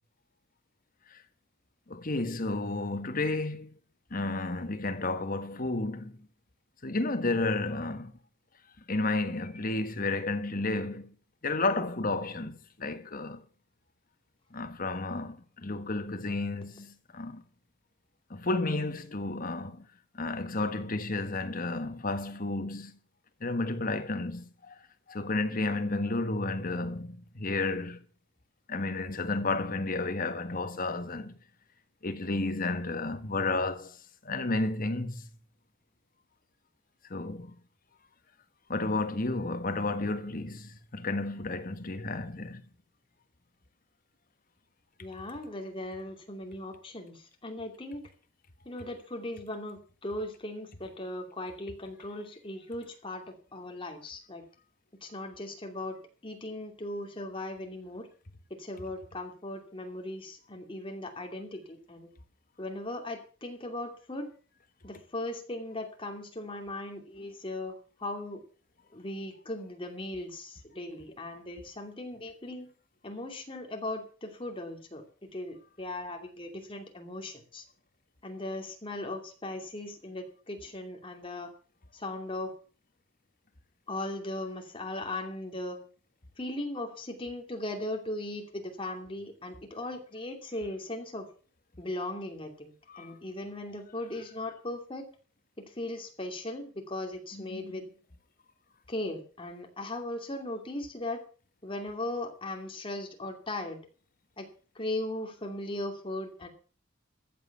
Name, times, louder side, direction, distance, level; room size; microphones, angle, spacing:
voice 1, 1.9-3.7 4.1-6.1 6.8-8.1 8.9-11.1 11.4-13.4 14.5-17.4 18.3-19.8 20.2-23.0 23.4-24.8 25.1-28.0 28.7-31.4 32.0-34.0 34.2-35.3 37.1-37.5 38.7-42.6 92.9-93.1 97.3-97.6, left 2 dB, 45° left, 1.5 m, -32 dB
voice 2, 45.0-48.0 48.6-54.4 55.0-56.0 56.2-58.1 58.5-62.1 62.6-64.3 64.8-68.4 68.9-72.7 73.0-77.6 78.2-81.5 81.9-82.5 83.9-85.8 86.4-91.3 91.8-95.1 95.6-97.8 98.9-101.2 101.6-103.8 104.4-104.5 104.7-106.5, left 1 dB, 25° left, 2.7 m, -38 dB
14.5 x 7.5 x 7.2 m
head